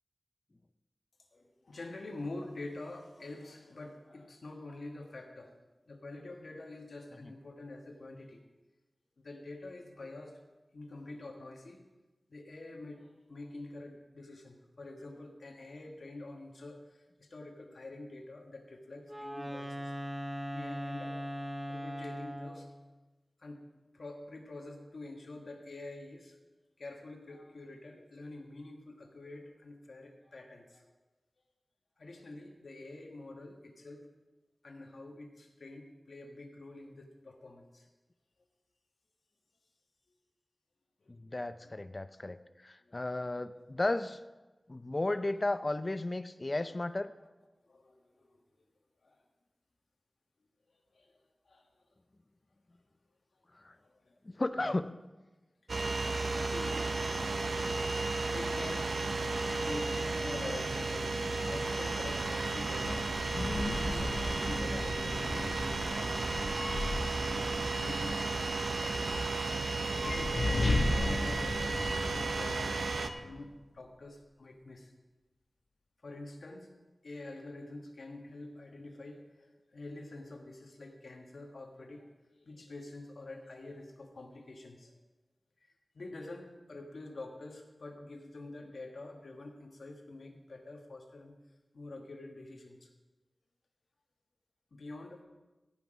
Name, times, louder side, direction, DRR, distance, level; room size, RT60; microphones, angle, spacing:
voice 1, 1.3-8.4 9.2-10.4 10.7-11.8 12.3-19.9 20.5-21.2 21.7-22.7 23.4-23.7 23.9-26.4 26.8-30.9 32.0-34.1 34.6-37.9 41.0-41.1 41.4-41.8 42.8-43.2 46.4-46.6 47.2-47.3 47.6-48.4 49.0-49.2 50.9-51.2 51.4-51.9 53.8-54.2 55.8-57.0 57.9-63.2 63.7-66.5 67.2-74.9 76.0-76.7 77.0-85.0 85.6-91.3 91.7-92.9 94.7-95.2, left 2 dB, 80° left, 3 dB, 1.5 m, -47 dB
Wind instrument woodwind instrument, 19.0-22.7, equal, 10° right, 1.3 m, -39 dB
voice 2, 41.1-44.2 44.7-47.1 53.5-53.8 54.2-54.9, left 2 dB, 35° left, 13 dB, 0.5 m, -34 dB
sound 1, 55.7-73.1, right 3 dB, 70° right, 0.8 m, -34 dB
sound 2, 61.3-73.4, left 2 dB, 60° left, 1.0 m, -36 dB
16.5 x 6.1 x 5.0 m, 1.1 s
wide cardioid pair, 75°, 0 cm